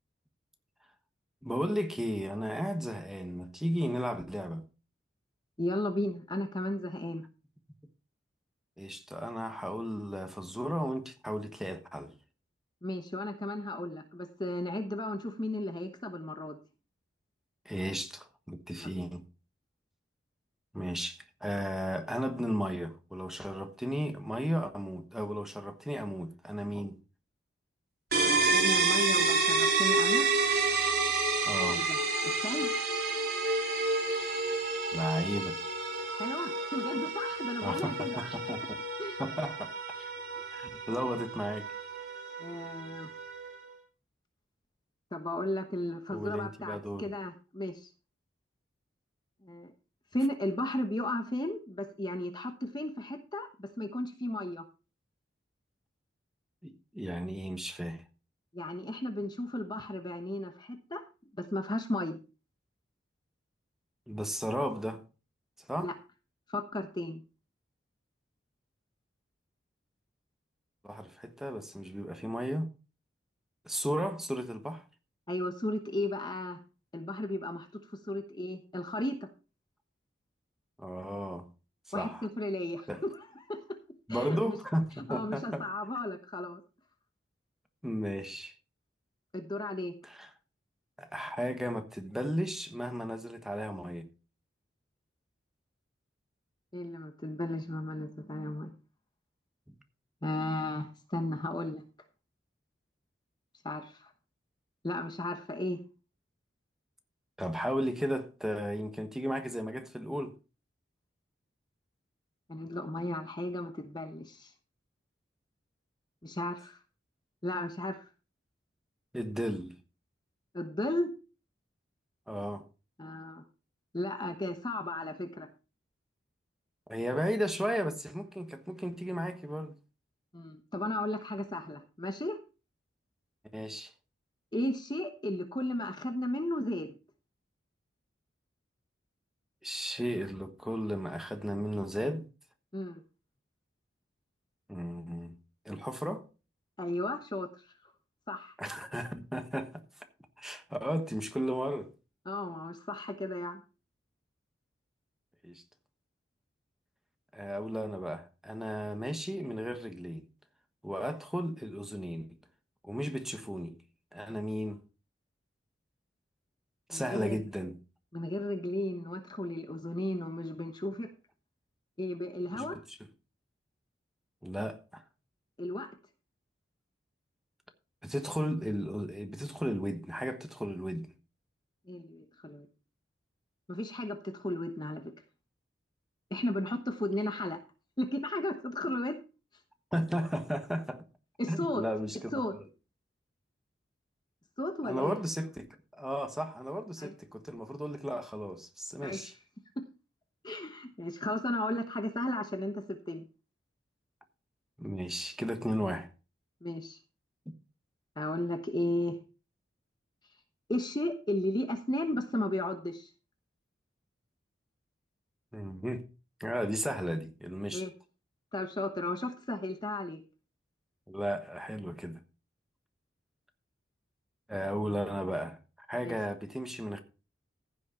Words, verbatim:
بقول لك ايه، انا قاعد زهقان. ما تيجي نلعب اللعبه؟ يلا بينا، انا كمان زهقانه. قشطة. انا هقول فزوره وانت تحاولي تلاقي الحل. ماشي، وانا كمان هقول لك، بس نعد بقى ونشوف مين اللي هيكسب المره دي. قشطة، متفقين. ماشي. آه انا ابن الميه، ولو شربتني ميه اموت، او لو شربتني اموت. انا مين؟ ابن الميه ولو شربتني اموت. ايه اه. ده؟ التلج. لعيبه. حلوه بجد، صح؟ ده انا بقولها كده. ظبطت معاك. آه. طب اقول لك الفزوره قول بقى انت بقى بتاعتي دور. كده، ماشي. آه. فين البحر بيقع فين، بس يعني يتحط فين في حته بس ما يكونش فيه ميه. يعني ايه؟ مش فاهم. يعني احنا بنشوف البحر بعينينا في حته بس ما فيهاش ميه. ده السراب ده، لا، صح؟ فكر تاني. بحر في حته بس مش بيبقى فيه ميه. الصوره، صوره البحر. ايوه، صورة ايه بقى؟ البحر بيبقى محطوط في صورة ايه؟ الخريطة. اه، واحد صح. صفر ليا. برضو. مش اه مش هصعبها لك خلاص. ماشي. الدور عليك. حاجة ما بتتبلش مهما نزلت عليها مية. ايه اللي ما بتتبلش مهما نزلت عليها ميه؟ آه استنى هقول لك. مش عارفة. لا مش عارفة ايه. طب حاولي كده، ت- يمكن تيجي معاكي زي ما جت في الأول. هندلق مية على حاجة ما تتبلش. مش عارفة. لا مش عارفة. الدل. الظل. اه. آه. لا كده صعبة على فكرة. هي بعيدة شوية بس ممكن كانت ممكن تيجي معاكي برضه. مم. طب انا اقول لك حاجة سهلة، ماشي. ماشي. ايه الشيء اللي كل ما اخدنا منه زاد؟ الشيء اللي كل ما أخدنا منه زاد. مم. مم. الحفرة. ايوه شاطر. صح. اه، انت مش كل مرة. اه، ما هو مش صح كده يعني. قشطة. أقول أنا بقى، أنا ماشي من غير رجلين وأدخل الأذنين ومش بتشوفوني. أنا مين؟ من سهلة غير جدا. من غير رجلين وادخل الاذنين ومش بنشوفك. ايه بقى؟ مش الهوا. بتشوف. لا. الوقت. بتدخل ال... بتدخل الودن، حاجة بتدخل الودن. ايه اللي بيدخل ودن؟ مفيش حاجه بتدخل ودن على فكره. احنا بنحط في ودننا حلق. لكن حاجه بتدخل ودن. لا، الصوت مش كده الصوت خالص. الصوت انا ولا برضه ايه؟ سبتك، اه صح، انا برضه أي- سبتك، كنت المفروض اقول لك لا خلاص، بس ماشي. ماشي. ماشي خلاص، انا هقول لك حاجه سهله عشان انت سبتني. ماشي كده، اتنين واحد. ماشي. هقول لك ايه. ايه الشيء اللي ليه اسنان بس ما بيعضش؟ مهم. اه، دي سهلة، دي ايه؟ المشط. طب شاطر، هو شفت سهلتها عليك. لا، حلو كده. اقول انا بقى، ماشي. حاجة بتمشي من غير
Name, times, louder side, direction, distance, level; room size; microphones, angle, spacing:
voice 1, 1.4-4.6 8.8-12.1 17.6-19.2 20.7-27.0 31.4-31.8 34.9-35.6 37.6-38.8 39.2-40.1 40.5-41.7 46.1-47.1 56.6-58.0 64.1-65.0 65.7-65.9 70.8-72.7 73.6-74.8 80.8-81.5 81.9-82.3 82.9-83.0 84.1-85.6 87.8-88.5 90.0-90.3 91.0-94.1 107.4-110.3 119.1-119.7 122.3-122.6 126.9-129.7 133.5-133.9 139.6-142.2 144.7-145.3 145.6-146.2 148.6-149.8 150.4-151.9 155.4-155.6 157.3-160.2 160.8-162.3 162.8-163.7 164.1-164.8 166.9-167.8 172.5-172.7 174.4-175.0 178.0-181.1 189.9-191.0 191.5-192.6 194.8-199.3 204.8-206.1 215.5-216.0 216.4-217.8 221.1-222.2 224.5-225.6 225.9-227.0, equal, ahead, 1.2 m, -35 dB
voice 2, 5.6-7.2 12.8-16.6 18.8-18.9 28.5-30.2 31.6-32.0 32.2-32.7 36.1-38.2 39.0-39.2 40.4-40.5 42.4-43.1 45.1-47.9 49.4-49.7 50.1-54.6 58.5-61.1 61.4-62.2 65.8-65.9 66.5-67.2 75.3-76.6 76.9-79.1 81.9-83.6 84.1-84.6 85.1-86.6 89.3-89.9 96.7-98.7 100.2-101.8 103.6-104.1 104.8-105.8 112.5-114.5 116.2-116.8 117.4-118.1 120.5-121.1 123.0-123.4 123.9-125.5 130.3-132.4 134.5-136.9 142.7-143.0 146.8-147.5 148.3-148.5 152.3-153.6 166.9-167.4 168.1-171.1 172.0-172.8 175.6-175.9 181.9-182.7 183.7-185.0 186.3-187.6 188.0-189.2 191.4-191.8 192.3-192.5 194.6-195.2 197.0-197.1 199.0-199.3 200.4-203.2 205.8-206.0 206.6-207.0 208.2-209.2 210.7-213.1 217.7-217.9 218.5-220.2 226.0-226.2, left 1 dB, 25° left, 1.0 m, -35 dB
sound 1, 28.1-43.7, right 3 dB, 55° right, 4.4 m, -30 dB
15.0 x 6.3 x 4.3 m
head